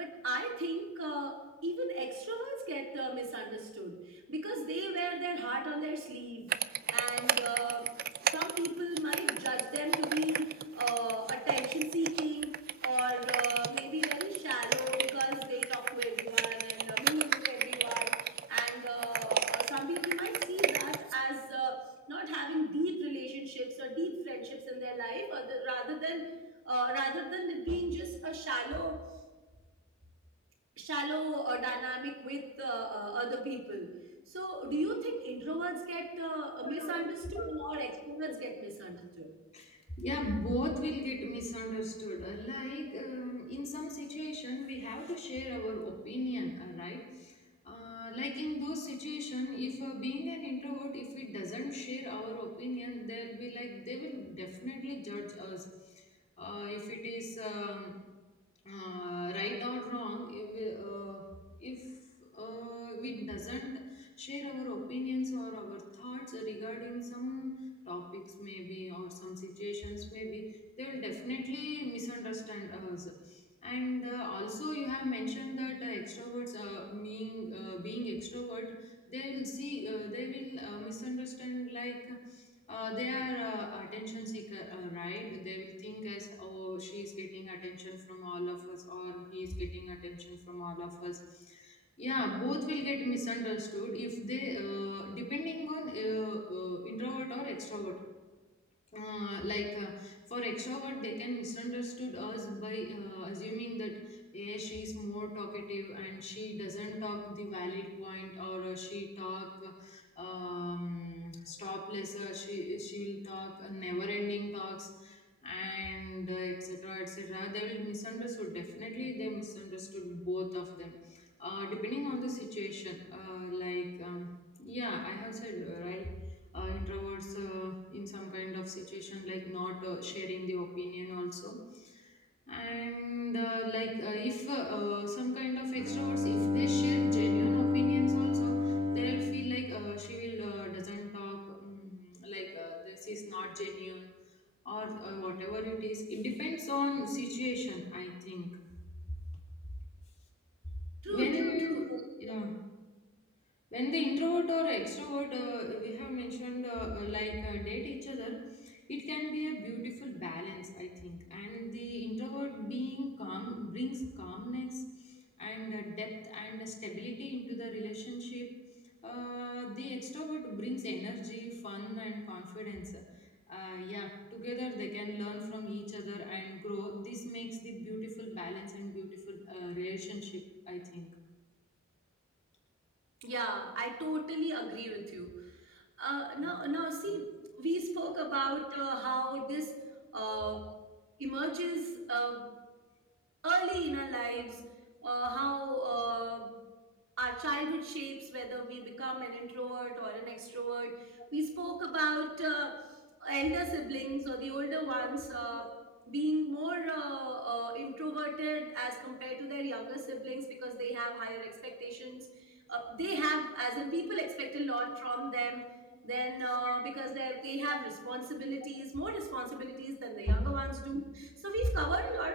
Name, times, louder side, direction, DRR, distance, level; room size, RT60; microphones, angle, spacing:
voice 1, 0.0-1.4 1.6-6.5 6.9-7.9 8.3-12.5 12.8-21.8 22.1-26.3 26.6-29.0 30.8-33.9 34.3-39.3 111.5-111.6 151.0-151.8 183.2-185.3 185.7-187.3 187.6-189.7 190.1-190.6 191.2-192.4 193.4-194.6 195.0-196.5 197.2-202.7 203.2-205.6 206.1-212.2 212.7-215.6 216.0-222.3, right 2 dB, 85° right, 0 dB, 3.4 m, -35 dB
sound 1, 6.5-21.1, right 8 dB, 50° right, 0.5 m, -32 dB
voice 2, 36.6-37.5 39.5-47.4 47.6-55.7 56.0-56.1 56.4-58.0 58.6-61.3 61.6-61.9 62.2-67.6 67.9-98.0 98.9-124.3 124.6-126.2 126.5-132.2 132.5-144.1 144.6-148.5 151.1-151.9 152.2-152.5 153.7-168.5 169.0-180.4 180.7-181.1 186.4-186.5 189.6-189.7 204.7-205.3 216.6-216.7 220.3-220.4, left 1 dB, 35° left, -2 dB, 3.8 m, -38 dB
Bowed string instrument, 135.8-140.6, left 3 dB, 25° right, 1.2 m, -31 dB
24.5 x 15.0 x 3.5 m, 1.2 s
head